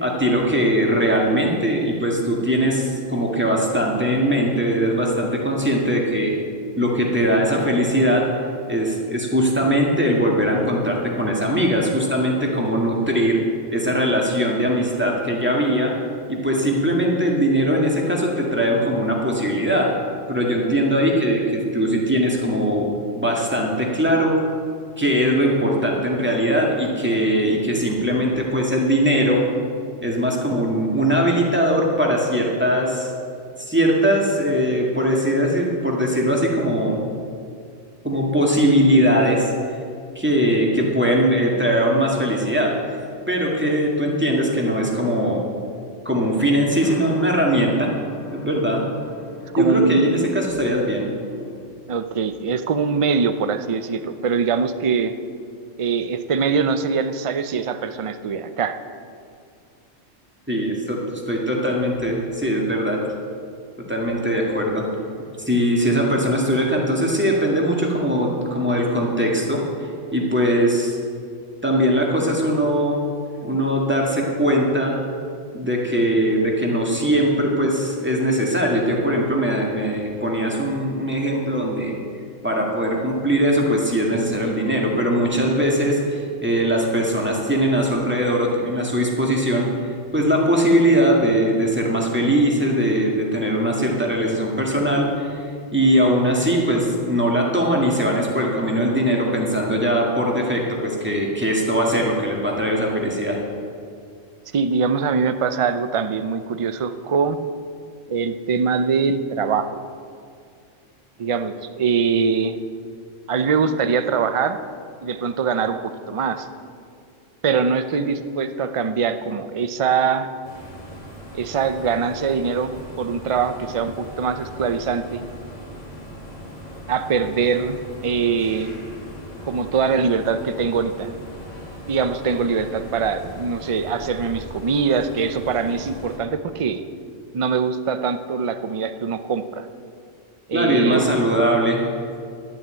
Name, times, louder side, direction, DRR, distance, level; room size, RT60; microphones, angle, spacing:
voice 1, 0.0-6.4 6.8-8.3 8.7-13.4 13.7-15.9 16.3-19.9 20.3-22.9 23.2-24.4 25.0-29.4 30.0-33.1 33.6-37.0 38.0-39.5 40.2-42.8 43.3-45.4 46.1-47.9 48.3-48.8 49.6-51.1 60.5-63.0 63.9-64.8 65.4-69.6 70.1-71.0 71.6-73.0 73.4-74.9 75.5-82.0 82.4-89.7 90.1-95.4 95.7-103.4 140.5-141.8, equal, 10° right, -1 dB, 1.9 m, -20 dB
Detunned Piano Five Samples, 46.8-51.7, left 1 dB, 85° left, 1.6 m, -38 dB
voice 2, 49.5-50.1 51.9-55.1 55.8-58.8 104.5-107.4 108.1-109.8 111.2-112.6 113.3-114.6 115.0-116.5 117.4-120.3 121.3-125.2 126.9-128.7 129.4-131.1 131.8-136.8 137.3-139.7 140.5-141.1, right 5 dB, 40° right, 10 dB, 0.4 m, -22 dB
sound 1, 120.4-136.2, equal, 35° left, 2.1 m, -39 dB
12.0 x 7.2 x 8.8 m, 2.3 s
omnidirectional pair, 1.3 m